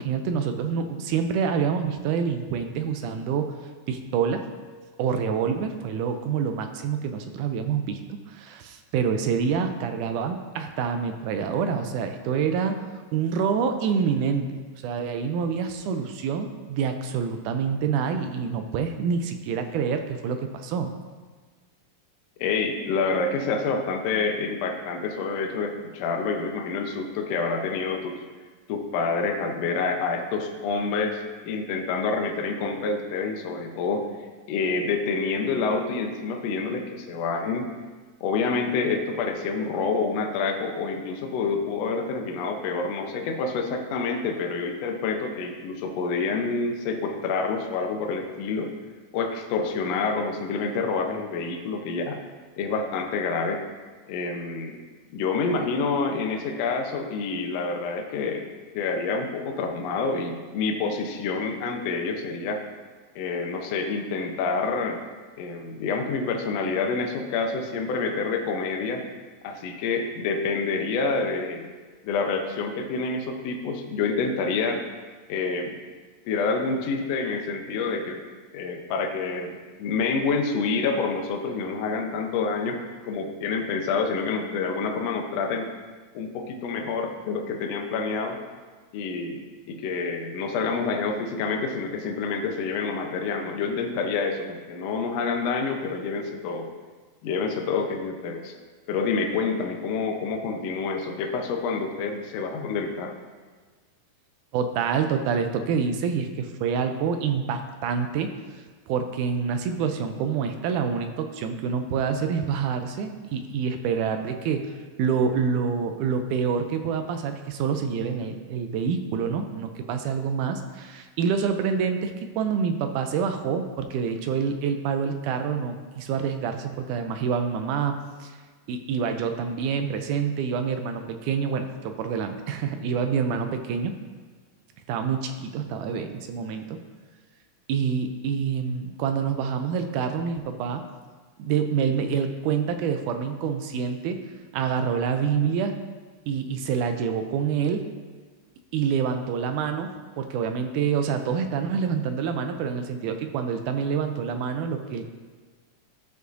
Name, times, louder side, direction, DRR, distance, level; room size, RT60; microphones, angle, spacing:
voice 1, 0.0-3.6 3.9-4.5 5.0-8.0 8.3-12.8 13.1-14.6 14.8-20.9 104.5-108.3 108.9-114.7 115.0-128.4 128.7-133.9 134.9-136.8 137.7-140.8 141.4-144.2 144.5-145.8 146.3-147.9 148.7-149.9 150.2-155.1, right 6 dB, 80° right, 7 dB, 1.9 m, -27 dB
voice 2, 22.4-28.2 28.7-34.1 34.5-37.7 38.2-48.7 49.1-52.2 52.6-53.6 54.1-54.8 55.1-58.5 58.7-62.6 63.1-65.0 65.4-69.0 69.4-71.7 72.0-74.8 75.3-75.8 76.3-78.2 78.5-85.7 86.1-88.4 88.9-96.7 97.2-98.5 98.9-103.1, left 4 dB, 75° left, 3 dB, 1.5 m, -27 dB
14.0 x 5.4 x 2.6 m, 1.4 s
omnidirectional pair, 3.9 m